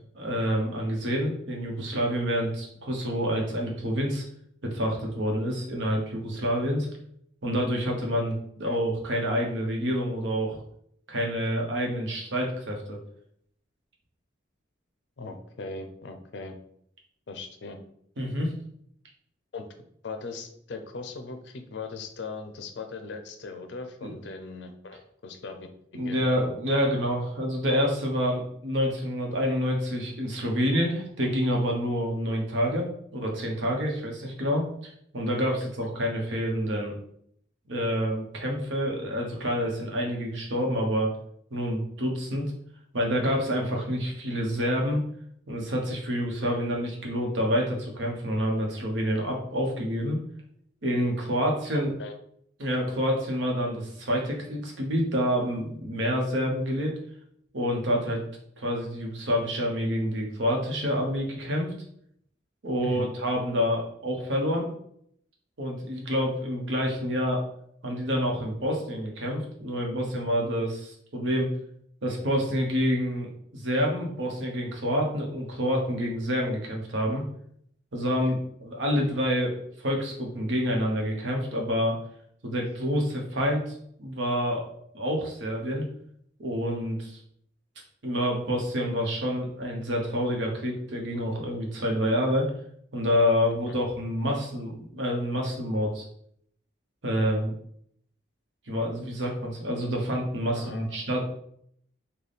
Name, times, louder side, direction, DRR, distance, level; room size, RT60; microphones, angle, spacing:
voice 1, 0.1-4.2 4.6-6.9 7.4-10.6 11.1-13.0 18.2-18.5 24.0-24.1 25.9-36.9 37.7-41.1 41.5-42.5 42.9-45.1 45.5-50.2 50.8-51.9 52.6-57.0 57.5-58.2 58.6-61.7 62.6-64.7 65.6-67.4 67.8-71.5 72.0-77.2 77.9-82.0 82.4-85.8 86.4-87.2 88.0-92.5 92.9-96.0 97.0-97.5 98.7-101.2, equal, 80° right, 0 dB, 0.9 m, -28 dB
voice 2, 15.2-16.6 17.3-17.8 19.5-19.7 20.0-26.2 51.7-52.1 62.8-63.1 93.7-93.8 100.5-101.0, left 3 dB, 65° left, 6 dB, 0.5 m, -39 dB
3.3 x 2.2 x 4.0 m, 0.69 s
head